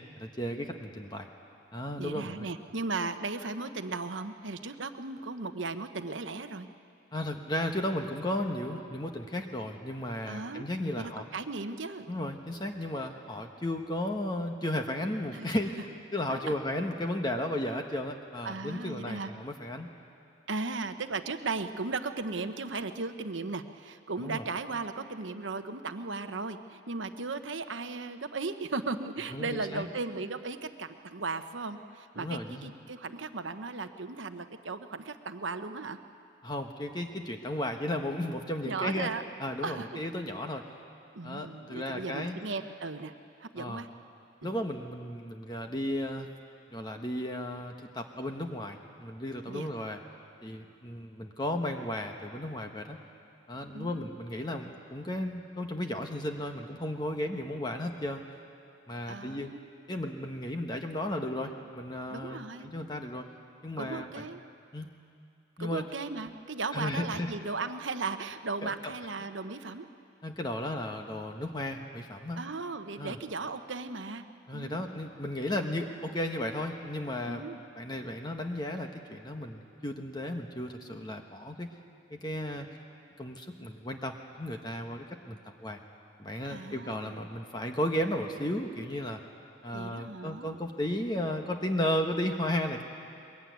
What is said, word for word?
nó chê cái cách mình trình bày. Đó, lúc Vậy đó đó hả mình mới nè? Nhưng mà đây có phải mối tình đầu hông? Hay là trước đó cũng có một vài mối tình lẻ lẻ rồi? À, thực ra trước đó mình cũng có những những mối tình khác rồi, nhưng mà Đó, cảm giác như là vậy là có họ trải nghiệm chứ. đúng rồi, chính xác, nhưng mà họ chưa có chưa hề phản ánh một cái tức là họ chưa hề phản ánh một cái vấn đề đó bao giờ hết trơn á, ờ, À, đến cái lần vậy đó này hả? thì họ mới phản ánh. À, tức là trước đây cũng đã có kinh nghiệm chứ hông phải là chưa có kinh nghiệm nè, cũng Đúng đã rồi. trải qua là có kinh nghiệm rồi, cũng tặng quà rồi, nhưng mà chưa thấy ai góp ý. Đúng, Đây chính lần xác. đầu tiên bị góp ý cách cặn tặng quà, phải hông? Mà Đúng cái rồi, cái chính cái xác. cái khoảnh khắc mà bạn nói là trưởng thành là cái chỗ cái khoảnh khắc tặng quà luôn á hả? Hông, cái cái cái chuyện tặng quà chỉ là một một trong những Nhỏ cái, thôi hả? à, đúng rồi, một cái yếu tố nhỏ thôi. Đó, Ừm, thực vậy ra thì là bây giờ mình cái sẽ nghe ừ, nè, hấp dẫn quá. Ờ, lúc đó mình mình mình, ờ, đi, ơ, gọi là, đi, ơ, thực tập ở bên nước ngoài, mình đi thực tập nước Yeah. ngoài thì, ừm, mình có mang quà từ bên nước ngoài về đó. Đó, lúc đó mình Ừm. mình nghĩ là cũng cái có trong cái giỏ xinh xinh thôi, mình cũng không gói ghém những món quà đó hết trơn, mà tự Ờ. dưng cái mình mình nghĩ mình để trong đó là được rồi, mình, Đúng ờ, rồi. tặng cho người ta được rồi, nhưng Cũng ô mà kê. bạn ừm, nhưng Cũng mà ô kê mà, cái giỏ quà đó là cái gì? Đồ ăn hay là đồ mặc hay là đồ mỹ phẩm? Ơ, cái đồ đó là đồ nước hoa, mỹ phẩm á. Ồ, vậy để Ờ. cái giỏ ô kê mà. Ờ, thì đó, ưm, mình nghĩ là như ô kê như vậy thôi, nhưng mà Ừm. bạn này bạn đó đánh giá là cái chuyện đó mình chưa tinh tế, mình chưa thực sự là bỏ cái cái cái, a, công sức mình quan tâm đến người ta qua cái cách mình tặng quà. Bạn á yêu cầu là À. m mình phải gói ghém nó một xíu, kiểu như là, Vậy đó ờ, có hả? có có tí, ơ, có tí nơ, có tí hoa nè.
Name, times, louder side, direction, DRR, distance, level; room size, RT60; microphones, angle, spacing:
voice 1, 0.1-1.3 1.7-2.5 7.1-11.2 12.1-15.8 16.1-19.9 24.2-24.4 29.3-29.9 32.2-32.7 36.4-39.1 39.4-40.6 41.2-42.4 43.6-43.8 44.4-46.3 46.7-50.0 50.4-53.0 53.5-58.2 58.9-59.5 59.9-63.3 63.6-64.2 64.7-64.9 65.6-65.8 66.7-67.3 68.6-68.9 70.2-72.4 73.0-73.2 74.5-77.5 77.8-81.7 82.1-82.7 83.2-85.8 86.2-89.2 89.6-92.8, left 1 dB, 20° left, 4 dB, 1.1 m, -34 dB
voice 2, 2.0-6.7 10.3-10.7 10.9-12.1 15.3-15.5 16.3-16.4 18.4-19.3 20.5-36.0 38.6-39.2 39.6-40.0 41.1-43.1 43.4-43.9 44.4-44.5 49.5-49.7 53.7-54.2 59.1-59.7 62.1-62.7 63.8-64.4 65.6-69.9 72.4-74.3 74.5-74.8 77.3-77.6 86.5-87.2 89.7-90.6, right 3 dB, 70° right, 9 dB, 1.0 m, -36 dB
22.5 x 21.5 x 9.4 m, 2.5 s
head